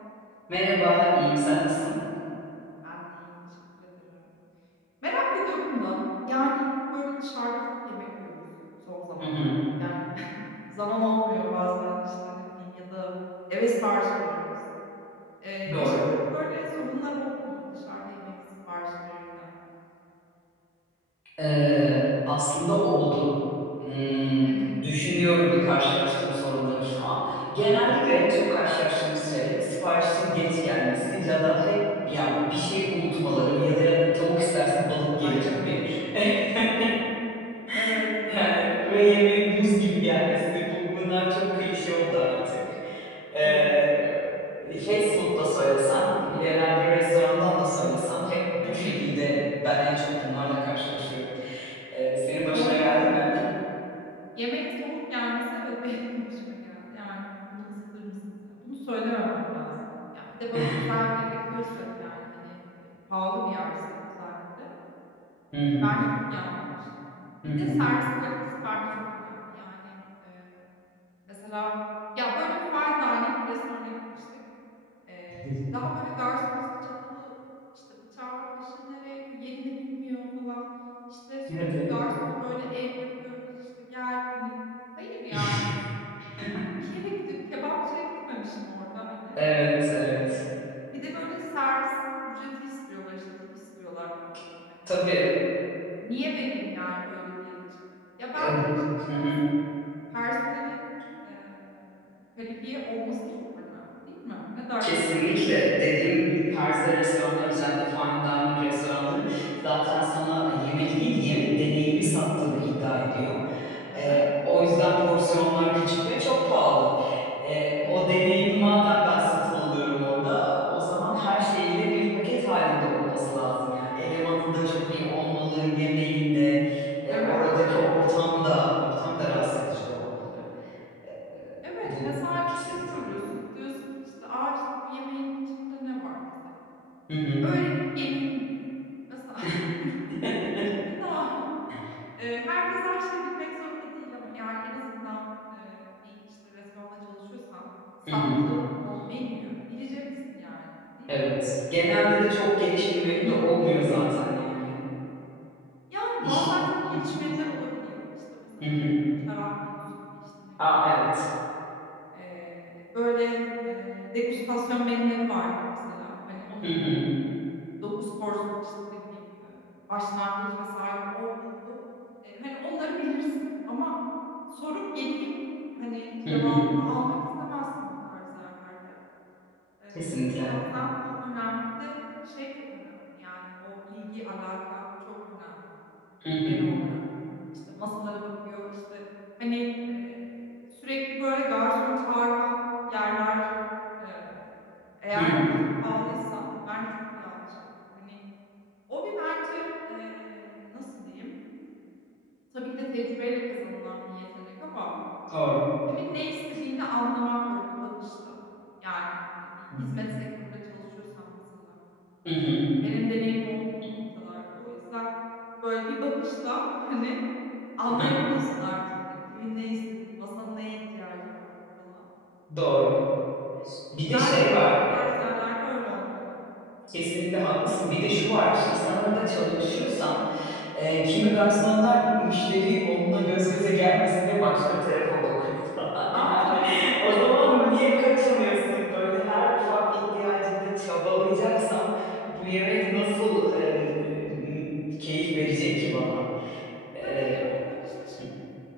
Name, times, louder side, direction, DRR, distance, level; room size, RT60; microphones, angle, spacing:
voice 1, 0.5-2.0 9.2-9.6 15.7-16.0 21.4-23.4 23.8-24.5 24.8-36.9 37.7-37.9 38.3-44.3 44.6-53.6 60.5-60.8 65.5-65.8 67.4-67.8 75.4-75.6 81.5-81.9 85.3-85.6 86.2-86.7 89.4-90.4 94.9-95.3 98.3-98.6 99.0-99.4 104.8-130.4 131.0-131.2 131.9-132.1 137.1-137.4 139.4-139.6 140.2-140.6 148.1-148.4 151.1-154.8 156.2-156.4 158.6-159.0 160.6-161.2 166.6-167.1 176.3-176.7 179.9-180.5 186.2-186.6 195.1-195.5 205.3-205.6 209.7-209.9 212.2-212.7 218.0-218.1 222.5-223.0 223.6-225.1 226.9-244.6 245.0-246.6 246.9-247.4 248.2-248.3, right 1 dB, 10° left, -12 dB, 0.7 m, -24 dB
voice 2, 2.8-3.4 3.8-4.3 5.0-7.6 7.9-8.5 8.9-13.1 13.5-14.5 15.4-18.3 18.7-19.5 24.4-24.8 35.2-35.7 37.7-38.5 38.9-39.2 43.4-43.7 48.6-49.2 52.5-52.9 54.4-57.7 57.9-58.1 58.5-59.8 60.1-64.7 65.5-66.7 67.4-68.3 68.6-70.6 71.3-71.7 72.2-74.0 75.1-76.6 77.0-77.3 78.2-80.6 81.3-81.4 81.9-83.6 83.9-84.5 85.0-85.7 86.8-89.4 90.1-91.9 92.2-93.2 93.8-94.9 96.0-97.6 98.2-98.8 99.1-99.3 100.1-100.9 101.2-102.0 102.4-103.2 103.6-104.9 113.9-114.3 114.7-114.9 117.8-118.2 121.1-121.5 127.1-127.5 131.6-133.9 134.2-136.3 137.4-138.6 139.1-139.5 139.8-139.9 140.8-141.4 142.2-147.7 148.1-150.7 151.0-151.3 153.1-153.5 155.9-158.0 158.3-159.8 160.4-160.6 161.4-161.5 162.1-166.8 167.8-169.6 169.9-171.8 172.2-173.9 174.5-175.4 175.8-178.9 179.8-180.2 180.5-185.6 186.4-187.0 187.7-189.0 189.4-190.4 190.8-193.5 194.0-194.4 195.0-195.4 195.8-196.9 197.1-198.2 198.9-201.3 202.5-204.9 205.9-208.4 208.8-211.8 212.8-215.1 215.6-217.2 217.8-218.8 219.1-221.5 221.8-222.0 224.1-224.6 224.9-226.4 231.2-231.5 236.1-238.5 241.4-241.9 247.0-248.2, equal, 75° left, -6 dB, 0.5 m, -32 dB
2.5 x 2.4 x 2.8 m, 2.8 s
head